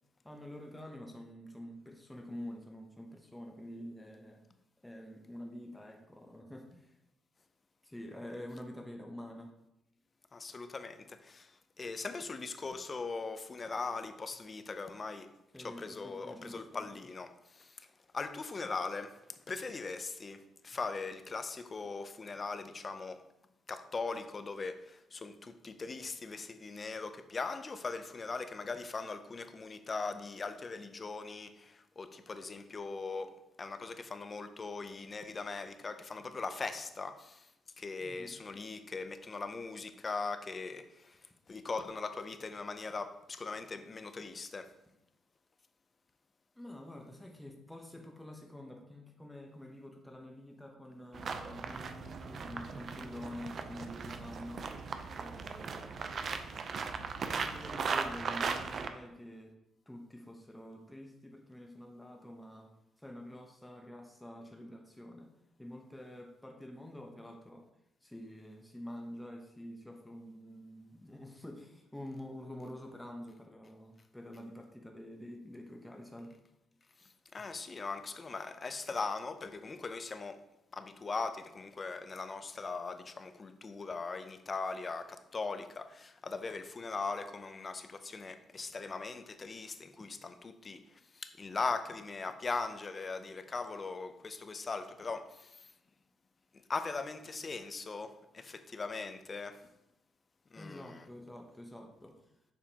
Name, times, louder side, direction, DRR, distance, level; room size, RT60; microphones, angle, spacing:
voice 1, 0.2-4.4 4.8-6.9 7.8-9.5 15.5-16.9 38.0-38.4 46.6-54.7 55.2-56.0 57.2-59.5 59.9-62.7 63.0-65.3 65.6-67.6 68.0-76.3 100.6-102.1, left 1 dB, 5° left, 2 dB, 1.0 m, -47 dB
voice 2, 10.3-11.5 11.8-15.3 15.6-17.9 18.1-23.2 23.7-37.5 37.8-41.2 41.5-44.7 77.3-80.4 80.7-95.7 96.7-99.6 100.5-101.0, left 4 dB, 35° left, 10 dB, 0.6 m, -40 dB
sound 1, 51.1-58.9, right 5 dB, 55° right, 0.6 m, -38 dB
7.0 x 5.0 x 2.9 m, 0.88 s
cardioid pair, 90°, 0 cm